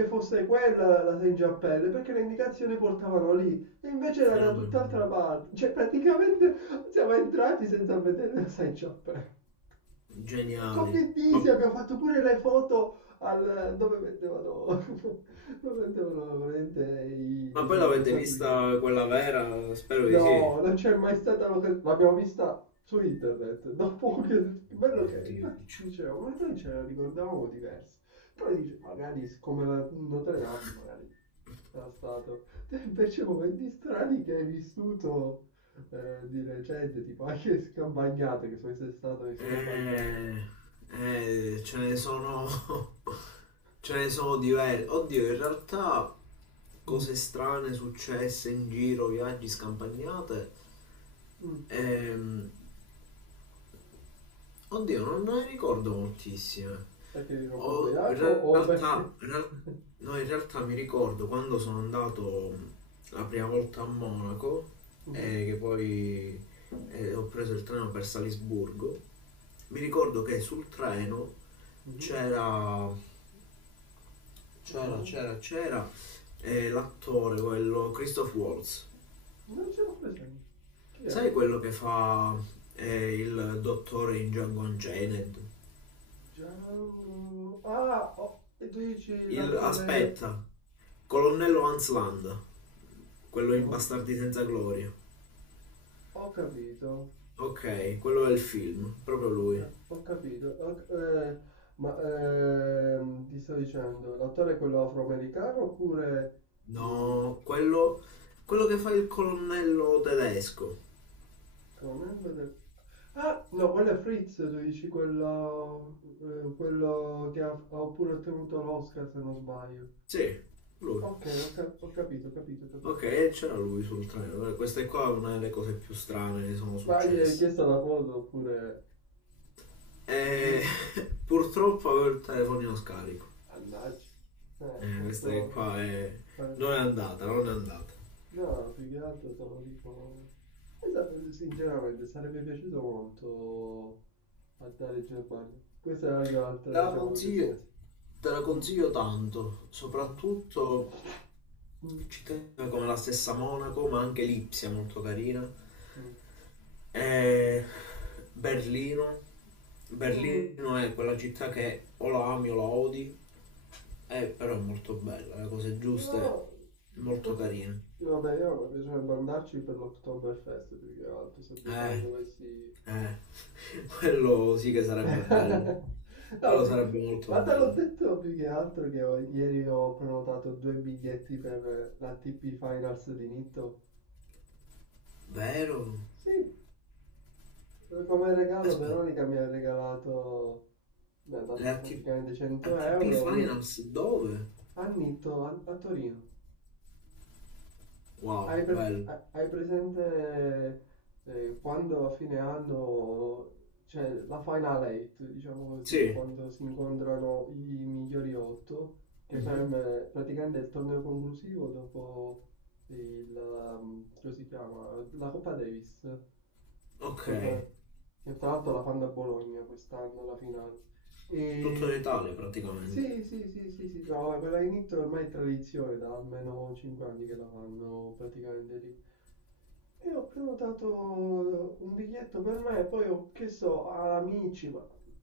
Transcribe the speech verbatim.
Se fosse quella la seggia a pelle, perché le indicazioni portavano lì, e invece era da tutt'altra parte. Cioè, praticamente siamo entrati senza vedere la seggia a pelle. Geniale. Con Disi abbiamo fatto pure le foto al, dove mettevano, dove mettevano veramente i... Ma poi l'avete vista quella vera? Spero di no, sì. No, non c'è mai stata l'occasione. L'abbiamo vista su internet. Dopo che bello che dicevo, ma noi ce la ricordavamo diversa. Poi dice, magari come la Notre Dame, magari era stato. Te invece momenti strani che hai vissuto eh, di recente, tipo anche scampagnate, che sono stato eh, eh, ce ne sono ce ne sono diverse. Oddio, in realtà cose strane successe in giro, viaggi, scampagnate. Mm. Ehm, oddio, non ne ricordo moltissime. Oh, in, realtà, in, realtà, no, in realtà mi ricordo quando sono andato la prima volta a Monaco uh-huh. e che poi eh, ho preso il treno per Salisburgo. Mi ricordo che sul treno uh-huh. c'era c'era uh-huh. c'era c'era eh, l'attore, quello Christoph Waltz. Non ce l'ho presente. Sai quello che fa eh, il dottore in Django Unchained? Ah, oh, e tu dici il, aspetta, colonnello Hans Landa, quello in Bastardi senza gloria. Ho capito. Ok, quello è il film, proprio lui. Ho capito. Eh, ma eh, ti sto dicendo, l'attore è quello afroamericano oppure... No, quello, quello che fa il colonnello tedesco. Colonnello del... Ah, no, quello è Fritz, tu dici quello, eh, quello che ha, ha pure ottenuto l'Oscar, se non sbaglio. Sì, lui. Ok, ho, cap- ho capito, ho capito, ho capito. Ok, c'era lui sul treno. Questa qua è una delle cose più strane che sono successe. Ma gli hai chiesto la foto oppure... Eh, purtroppo avevo il telefonino scarico. Mannaggia. Eh, eh, questa so. Qua è... Non è andata, non è andata. No, più che altro sono tipo... Esatto, sinceramente sarebbe piaciuto molto andare in Germania. Questa è anche un'altra. Te la consiglio, te la consiglio tanto, soprattutto città come la stessa Monaco, ma anche Lipsia è molto carina. Mm. E Berlino. Berlino mm. è quella città che o la ami o la odi, eh, però è molto bella, le cose giuste. No. Molto carino. Vabbè, io mi piacerebbe andarci per l'Oktoberfest più che altro, se eh, dovessi... eh, quello sì che sarebbe bello. Quello no, sarebbe molto ma bello. Ma te l'ho detto più che altro che ho, ieri ho prenotato due biglietti per la T P Finals di Nitto. Vero? Sì. Come regalo Aspetta. Veronica mi ha regalato beh, praticamente cento euro. La T P Finals dove? A Nitto, a, a Torino. Wow, hai, pre- hai presente eh, quando a fine anno c'è la Final Eight, diciamo così, sì. Quando si incontrano i migliori otto, che mm-hmm. per me praticamente è il torneo conclusivo dopo il, um, come si chiama, la Coppa Davis. Ok. Che, che tra l'altro la fanno a Bologna quest'anno, la finale. E... Tutto in Italia praticamente. Sì, sì, sì, sì, sì. No, quella di Nitto ormai è tradizione, da almeno cinque anni che la fanno praticamente lì. E ho prenotato un biglietto per me e poi ho chiesto ad amici, ma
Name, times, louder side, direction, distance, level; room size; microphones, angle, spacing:
voice 1, 0.0-9.3 10.6-18.4 20.1-22.6 22.9-27.8 28.1-31.1 31.7-32.4 32.7-35.3 35.9-40.0 46.9-47.1 51.4-51.6 57.1-58.8 65.1-65.3 71.9-72.1 74.8-75.1 79.5-80.4 81.0-81.2 86.4-88.3 88.6-90.1 93.6-93.8 96.1-97.1 100.0-101.4 101.8-106.3 106.8-107.2 111.8-112.5 113.1-119.8 121.0-121.7 121.9-122.6 126.8-128.8 130.4-130.6 133.5-133.9 134.6-135.5 136.4-136.5 138.3-140.2 140.8-143.9 144.6-145.5 145.8-147.5 148.5-148.6 151.0-151.2 151.8-152.0 156.0-156.1 160.0-160.5 165.9-166.4 166.9-167.5 168.0-172.7 175.0-175.7 176.1-176.7 177.3-183.7 186.2-186.5 187.9-190.6 191.3-193.5 194.8-196.2 198.5-198.8 199.1-200.7 201.3-203.4 203.9-208.9 209.3-212.3 212.9-216.2 217.3-217.6 218.3-219.6 219.9-220.8 221.3-222.0 222.9-228.9 230.0-234.8, right 3 dB, 40° right, 0.3 m, -31 dB
voice 2, 4.3-4.7 10.1-10.9 11.3-11.4 17.5-20.5 25.0-25.8 30.4-30.7 31.5-31.6 39.4-40.6 40.9-43.4 43.8-46.1 46.9-50.7 51.7-52.5 54.7-57.2 57.6-59.4 60.0-62.7 63.1-64.7 65.1-69.0 69.7-71.3 72.0-73.1 74.6-78.8 81.1-85.4 89.3-90.4 91.1-92.4 92.9-93.0 93.3-94.9 97.4-99.7 106.7-110.8 120.1-120.4 120.8-121.5 122.8-127.4 130.1-133.3 133.8-133.9 134.8-136.2 136.6-137.8 146.7-147.5 148.2-150.9 152.1-156.0 156.3-156.4 156.9-159.2 159.9-163.1 163.7-163.8 164.1-166.3 167.0-167.7 171.7-172.0 172.9-175.6 176.5-177.7 185.3-186.0 188.8-188.9 191.6-192.0 192.6-194.4 198.2-199.0 205.8-206.2 209.3-209.6 217.0-217.6 221.6-223.0, left 4 dB, 65° left, 0.8 m, -31 dB
2.4 x 2.2 x 2.3 m
omnidirectional pair, 1.2 m